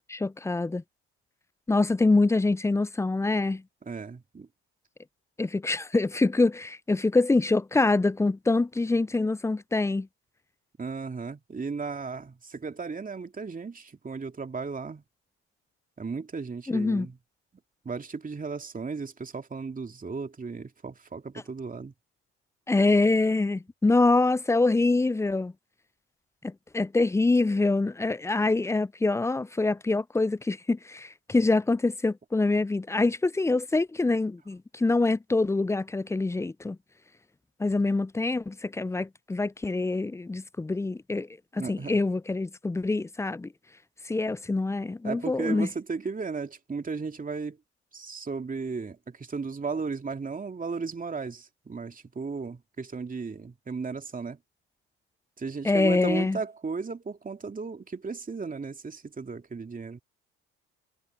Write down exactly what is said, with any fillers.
Chocada. Nossa, tem muita gente sem noção, né? É. Eu fico, eu fico, eu fico assim, chocada com o tanto de gente sem noção que tem. Aham. E na secretaria, né, é muita gente, tipo, onde eu trabalho lá, é muita gente aí, Uhum. vários tipos de relações, e os pessoal falando dos outros, e fofoca pra todo lado. É, nossa, é horrível. É terrível. É, ai, é a pior, foi a pior coisa que, que já aconteceu na minha vida. Aí, tipo assim, eu sei que, nem, que não é todo lugar que é daquele jeito, mas ao mesmo tempo você quer, vai, vai querer descobrir, eu- assim, eu vou querer descobrir, sabe? Se é ou se não é, É não vou, porque né? você tem que ver, né? Tipo, muita gente vai sobre a questão dos valores, mas não valores morais, mas tipo, questão de remuneração, né? Tem gente que aguenta É, muita coisa por conta do que precisa, né? Necessita daquele dinheiro.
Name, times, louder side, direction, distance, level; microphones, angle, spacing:
voice 1, 0.1-0.8 1.7-3.6 5.4-10.1 16.7-17.1 22.7-25.5 26.4-36.8 37.6-41.3 41.5-43.5 44.0-45.7 55.6-56.4, left 3 dB, 10° left, 0.5 m, -25 dB
voice 2, 3.9-4.5 10.8-15.0 16.0-17.1 17.8-21.9 41.6-42.0 45.0-47.6 47.9-54.4 55.4-60.0, right 4 dB, 25° right, 2.6 m, -35 dB
hypercardioid pair, 60°, 31 cm